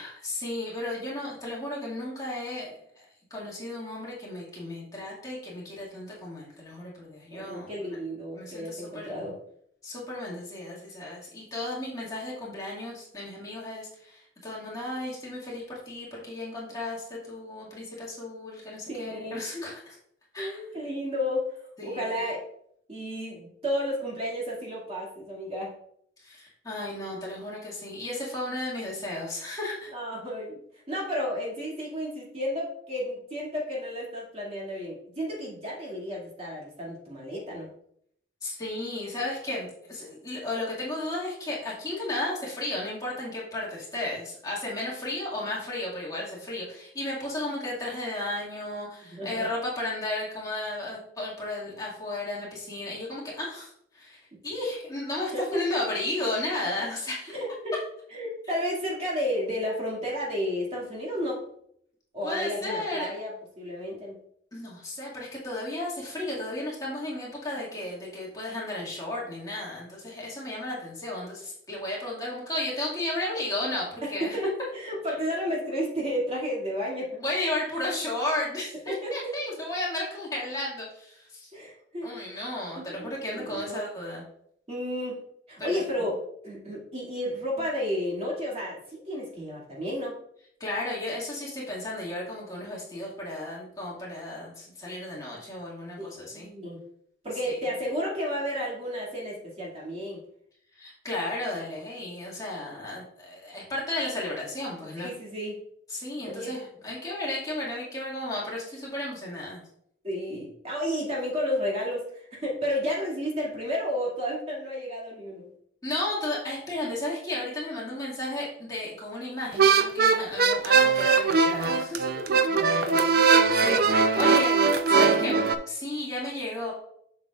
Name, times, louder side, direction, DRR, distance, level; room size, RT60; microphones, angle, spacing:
voice 1, 0.0-3.0 3.3-7.7 8.3-9.3 9.8-20.0 20.3-20.6 21.8-22.2 26.2-29.9 38.4-54.2 54.4-57.4 62.2-63.1 64.5-74.4 77.2-81.5 82.0-84.2 85.6-85.8 90.6-96.5 97.4-97.6 100.7-105.1 105.9-109.6 115.8-122.2 123.5-124.6 124.9-125.4 125.7-126.7, left 1 dB, 20° left, -6 dB, 2.0 m, -34 dB
voice 2, 7.3-9.4 18.9-19.5 20.4-21.5 21.8-22.4 22.9-25.7 29.9-30.6 30.9-37.7 49.1-49.5 55.5-55.8 56.2-56.3 57.3-57.7 58.1-61.4 62.1-64.2 67.6-67.9 74.0-77.5 78.9-79.2 81.5-82.5 82.7-83.8 84.7-85.2 85.5-90.2 96.0-96.8 97.2-100.2 104.9-105.6 106.2-106.5 110.0-115.5 122.5-123.3 124.1-124.4 125.1-125.3, equal, 35° right, -4 dB, 2.2 m, -32 dB
sound 1, 119.5-125.6, right 5 dB, 55° right, 0.5 m, -21 dB
7.4 x 6.5 x 2.4 m, 0.69 s
head